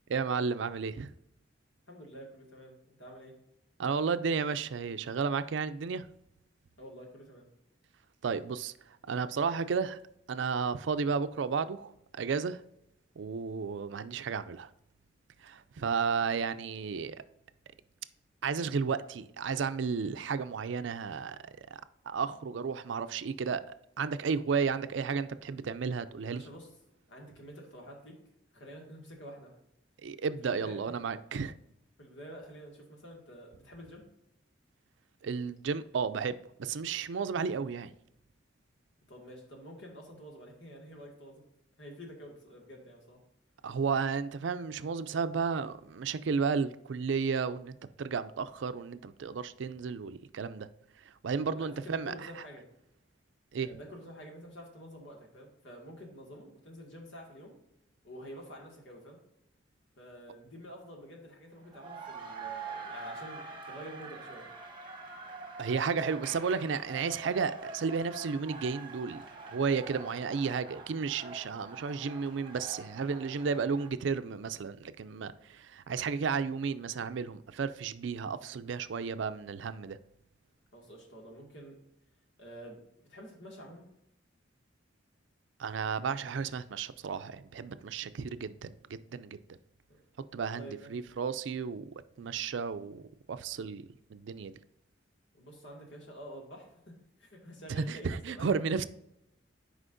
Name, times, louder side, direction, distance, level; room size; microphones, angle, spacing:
voice 1, 0.1-1.1 3.8-6.1 8.2-8.7 9.1-10.0 10.3-12.6 13.2-14.7 15.4-17.2 18.4-21.4 21.7-21.8 22.1-23.6 24.0-26.5 30.0-31.5 35.2-37.9 43.6-50.7 51.2-52.1 53.5-53.7 65.6-80.0 85.6-89.4 90.3-93.0 93.3-93.8 94.1-94.6 97.7-98.8, right 5 dB, 75° right, 0.4 m, -33 dB
voice 2, 1.9-3.4 6.8-7.5 26.2-26.7 27.1-28.2 28.5-29.6 30.4-30.8 32.0-34.1 39.1-41.4 41.8-43.2 51.5-52.6 53.6-57.6 58.0-59.2 60.0-64.5 80.7-81.8 82.4-82.8 83.1-83.9 89.9-90.0 90.6-90.9 95.3-98.9, equal, 80° left, 2.0 m, -48 dB
sound 1, 61.5-73.9, right 3 dB, 25° right, 1.1 m, -45 dB
9.8 x 5.0 x 2.6 m
head